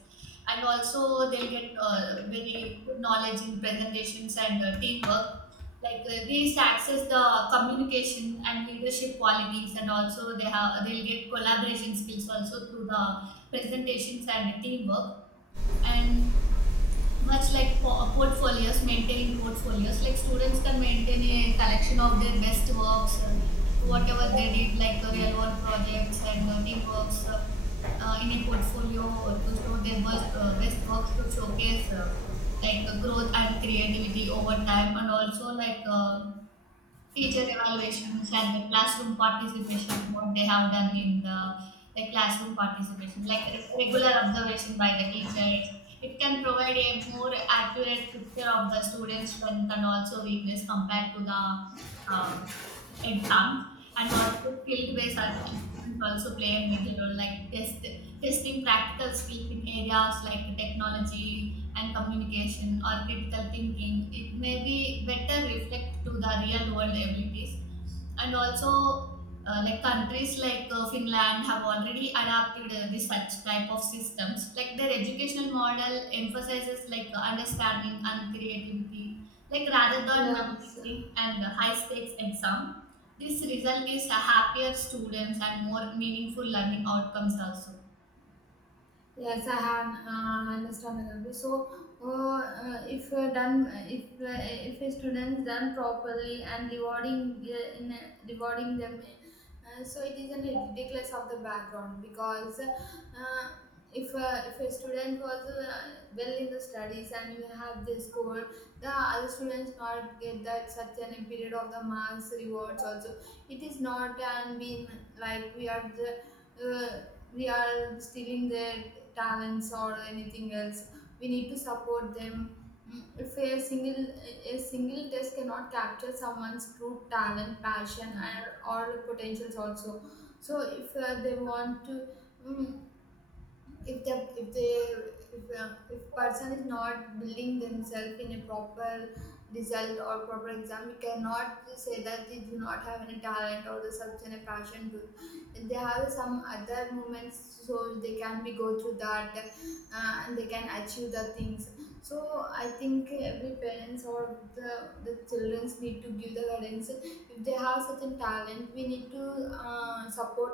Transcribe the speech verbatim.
and also they'll get uh, very good knowledge in presentations and uh, teamwork. Like uh, these access the communication and leadership qualities, and also they have they'll get collaboration skills also through the presentations and teamwork. And much like po- portfolios, maintaining portfolios, like students can maintain a collection of their best works, uh, whatever they did, like uh, real world projects and uh, team works, uh, uh, in a portfolio to store their best, uh, best works to showcase uh, like uh, growth and creativity over time. And also like uh, teacher evaluations and the classroom participation, what they have done in the like classroom participation, like re- regular observation by the teachers. It can provide a more accurate picture of the students' strength and also weakness compared to the uh, exams. And also field-based assessments also play a major role, like test, testing practical skills in areas like technology and communication or critical thinking. It may be better reflect to the real world abilities. And also uh, like countries like uh, Finland have already adapted uh, this such type of systems. Like their educational model emphasizes like uh, understanding and creativity, like rather than Yes. memorizing and high stakes exam. This result is a happier students and more meaningful learning outcomes also. Yes, I have uh, understand that. So, uh, uh, if uh, done, if uh, if a student done properly and rewarding uh, in uh, rewarding them, uh, so it is an ridiculous of the background because uh, if uh, if a student was uh, well in the studies and you have the score, the other students not get that such an period of the marks rewards also. It is not and been like we are the uh, we are stealing their talents or anything else. We need to support them. Mm, if a single a single test cannot capture someone's true talent, passion, and or potentials also. So if uh, they want to mm, if the if they if uh, if person is not building themselves in a proper result or proper exam, you cannot say that they do not have any talent or the such and a passion to. They have some other moments so they can be go through that uh, and they can achieve the things. So I think every parents or the the children need to give the guidance. If they have certain talent, we need to uh, support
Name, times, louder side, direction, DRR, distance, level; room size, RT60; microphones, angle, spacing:
voice 1, 0.2-5.2 5.8-15.0 15.8-16.3 17.2-23.5 23.8-27.4 28.0-32.1 32.6-36.3 37.2-45.6 46.0-51.6 52.1-52.4 53.0-54.3 54.7-57.9 58.2-61.5 61.7-67.5 68.2-69.0 69.4-79.1 79.5-80.4 80.8-82.7 83.2-87.7 128.1-128.2 159.8-159.9, right 2 dB, 85° right, 2 dB, 0.8 m, -30 dB
sound 1, 15.5-34.8, equal, 60° right, 1.3 m, -27 dB
voice 2, 37.7-38.5 39.7-40.0 43.3-43.5 43.9-44.0 45.2-45.4 47.0-47.1 47.4-47.5 48.4-48.5 49.1-49.4 51.7-53.3 53.9-54.4 55.2-55.8 56.5-56.8 80.1-81.0 89.2-99.1 99.6-103.5 103.9-108.4 108.8-113.1 113.5-116.1 116.6-117.0 117.3-118.8 119.2-122.5 122.9-132.0 132.4-132.7 133.9-147.3 147.6-160.5, equal, ahead, -2 dB, 0.6 m, -36 dB
sound 2, 54.8-70.3, equal, 75° left, 0.7 m, -39 dB
5.3 x 3.5 x 2.4 m, 0.74 s
head